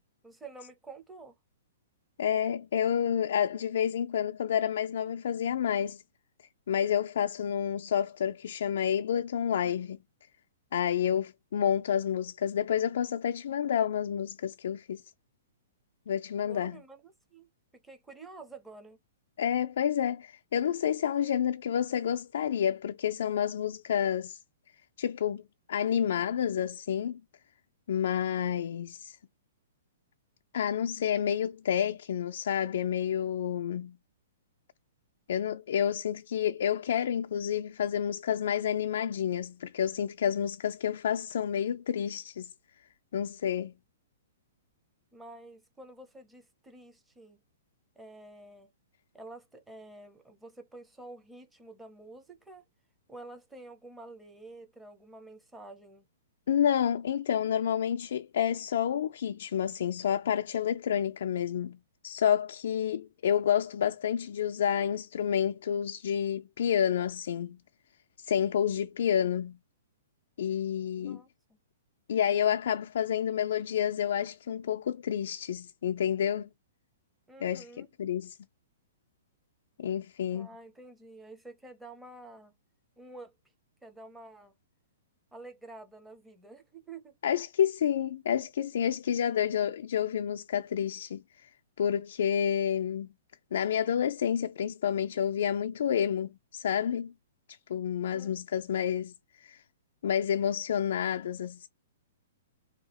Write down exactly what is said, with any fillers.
Você não me contou. É, eu a- de vez em quando, quando eu era mais nova, eu fazia mais. Mas eu faço num software que chama Ableton Live. Aí eu monto as músicas. Depois eu posso até te mandar umas músicas que eu fiz. Vou te Não, me mandar. manda sim. Fiquei curiosa agora. É, pois é. Eu não sei se é um gênero que você gostaria, porque são umas músicas, tipo, animadas assim, mas. Ah, não sei, é meio techno, sabe? É meio. Eu, não- eu sinto que eu quero, inclusive, fazer músicas mais animadinhas, porque eu sinto que as músicas que eu faço são meio tristes. Não sei. Mas quando você diz triste, é, elas, é, você põe só o ritmo da música ou elas têm alguma letra, alguma mensagem? Não, então, normalmente é só o ritmo, assim, só a parte eletrônica mesmo. Só que eu gosto bastante de usar instrumentos de piano, assim, samples de piano. E, Nossa. e aí eu acabo fazendo melodias, eu acho que um pouco tristes, entendeu? Eu acho que é Uhum. por isso. Enfim. Ah, entendi. Aí você quer dar uma, um up, quer dar uma alegrada na vida. Acho que sim, acho que sim, acho que já deu de, ou- de ouvir música triste, porque na minha adolescência, principalmente, eu ouvia muito emo, sabe? Tipo, umas Hum. músicas mais, mais emocionadas, assim.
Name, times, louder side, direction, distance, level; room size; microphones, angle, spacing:
voice 1, 0.2-1.4 16.4-17.5 17.8-19.0 45.1-47.4 48.0-48.7 49.1-52.6 53.1-56.0 71.0-71.6 77.3-77.9 80.3-82.5 83.0-83.3 83.8-84.5 85.3-87.2 98.1-98.3, right 2 dB, 5° right, 0.6 m, -49 dB
voice 2, 2.2-6.0 6.7-10.0 10.7-15.0 16.1-16.8 19.4-24.4 25.0-25.4 25.7-27.2 27.9-29.2 30.5-34.0 35.3-42.5 43.1-43.7 56.5-61.8 62.0-67.6 68.2-69.6 70.4-71.2 72.1-76.5 77.4-78.4 79.8-80.5 87.2-91.5 91.8-93.1 93.5-97.1 97.5-99.6 100.0-101.7, left 9 dB, 65° left, 0.3 m, -29 dB
2.7 x 2.3 x 4.2 m
hypercardioid pair, 165°, 0 cm